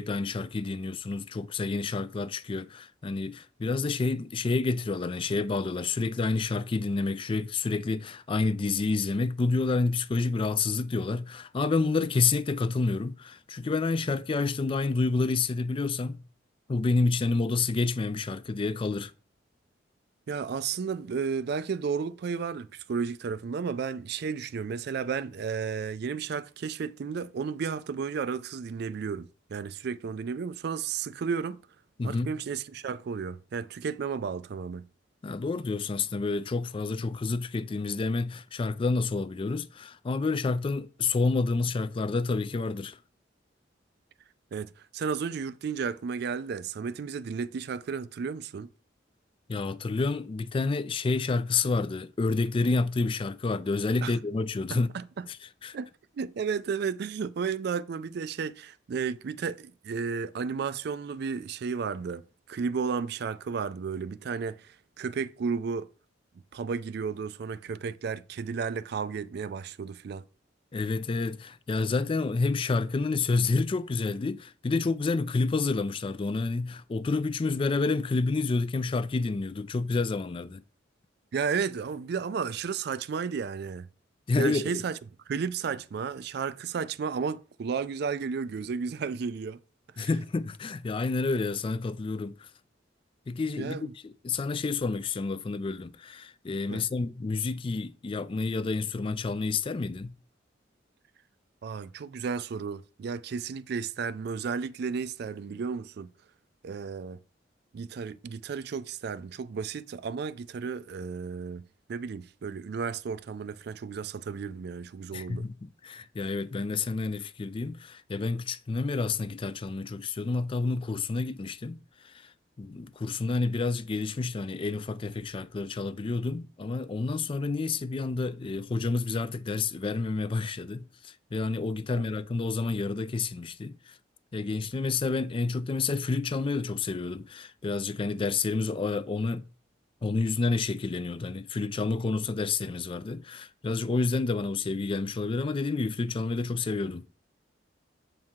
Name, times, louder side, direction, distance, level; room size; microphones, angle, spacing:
voice 1, 0.0-16.2 16.7-19.1 32.0-32.3 35.2-43.0 49.5-54.9 55.3-55.4 55.6-55.8 70.7-80.6 84.3-84.8 90.0-92.5 93.3-93.8 94.0-100.2 115.1-121.8 122.0-122.3 122.6-133.9 134.3-139.5 140.0-147.1, left 3 dB, 30° left, 0.3 m, -29 dB
voice 2, 20.3-31.6 32.0-34.9 44.5-48.7 54.0-54.1 54.7-55.2 55.7-62.2 62.5-65.9 66.5-70.2 81.3-83.9 84.3-85.0 85.3-89.6 90.0-90.1 93.6-93.9 96.7-96.8 101.6-106.1 106.6-107.2 107.7-111.6 111.9-115.4 131.9-132.0, right 6 dB, 60° right, 0.3 m, -33 dB
7.4 x 4.5 x 3.6 m
head